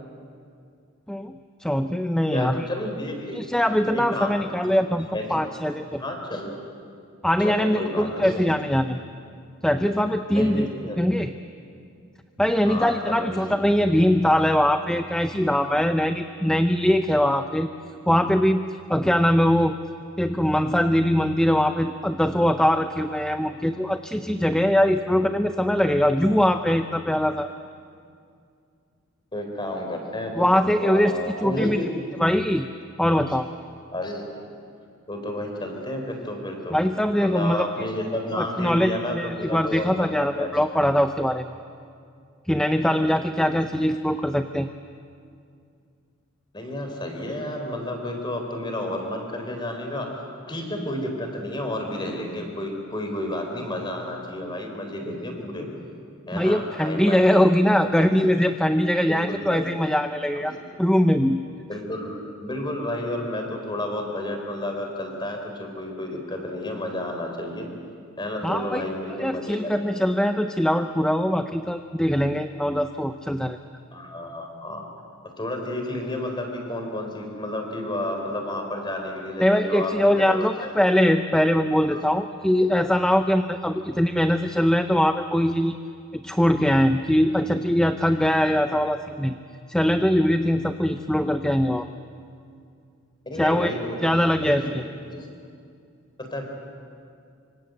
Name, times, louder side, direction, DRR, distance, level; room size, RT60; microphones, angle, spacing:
voice 1, 1.1-2.7 3.3-6.0 7.2-9.1 9.6-10.7 11.0-11.3 12.4-17.7 18.1-19.7 20.2-27.5 30.4-31.1 31.4-31.8 32.2-32.7 33.0-33.5 36.7-37.7 38.4-41.5 42.5-44.7 56.3-60.5 60.8-61.4 68.4-68.8 69.2-73.6 79.4-85.8 86.1-89.4 89.7-91.9 93.4-93.7 94.0-94.6, equal, 5° left, 7 dB, 0.6 m, -22 dB
voice 2, 2.3-3.4 3.9-4.3 4.6-4.8 5.1-5.4 6.0-6.5 7.4-8.5 10.3-11.0 12.6-13.5 29.3-31.9 33.1-33.3 33.9-34.2 35.1-36.8 37.2-40.7 42.9-43.1 46.5-50.1 50.5-55.7 56.3-57.3 57.6-58.4 59.1-59.8 60.3-60.7 61.7-67.7 68.2-70.0 73.9-74.8 75.4-80.7 81.9-82.0 93.3-94.8 95.1-95.3 96.2-96.5, left 1 dB, 20° left, 3 dB, 4.2 m, -31 dB
26.0 x 25.0 x 7.9 m, 2.4 s
head